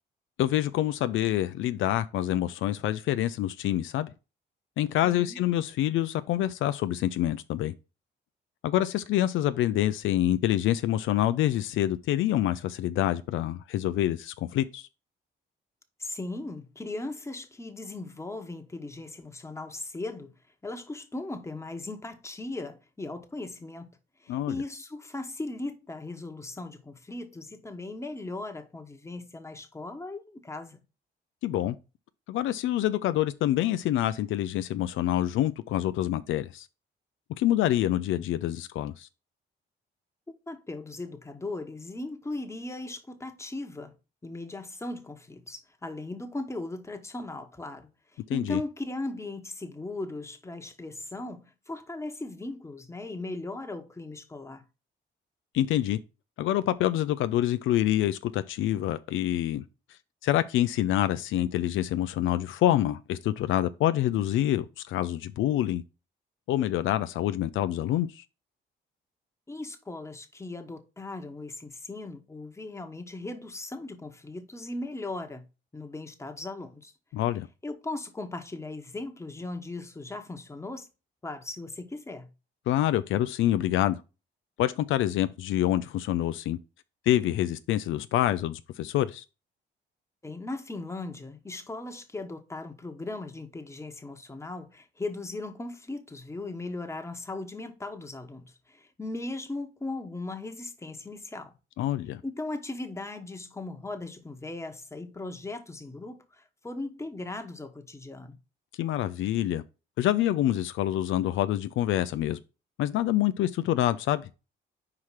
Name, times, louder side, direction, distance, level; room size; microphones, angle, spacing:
voice 1, 0.4-4.1 4.8-7.7 8.6-14.9 24.3-24.6 31.4-31.7 32.3-36.7 37.4-39.1 48.3-48.6 55.5-56.0 56.4-59.6 60.2-65.8 66.5-68.2 77.1-77.5 82.7-84.0 84.6-86.6 87.1-89.2 101.8-102.2 108.8-109.6 110.0-112.4 112.8-114.3, left 13 dB, 80° left, 0.5 m, -26 dB
voice 2, 5.0-5.4 16.0-20.3 20.6-23.9 24.2-30.8 40.5-43.9 44.2-54.6 69.5-75.4 75.7-76.9 77.6-80.9 81.2-82.3 90.2-101.5 102.2-108.4, left 2 dB, 15° left, 1.2 m, -38 dB
4.8 x 4.8 x 5.7 m
cardioid pair, 90°, 20 cm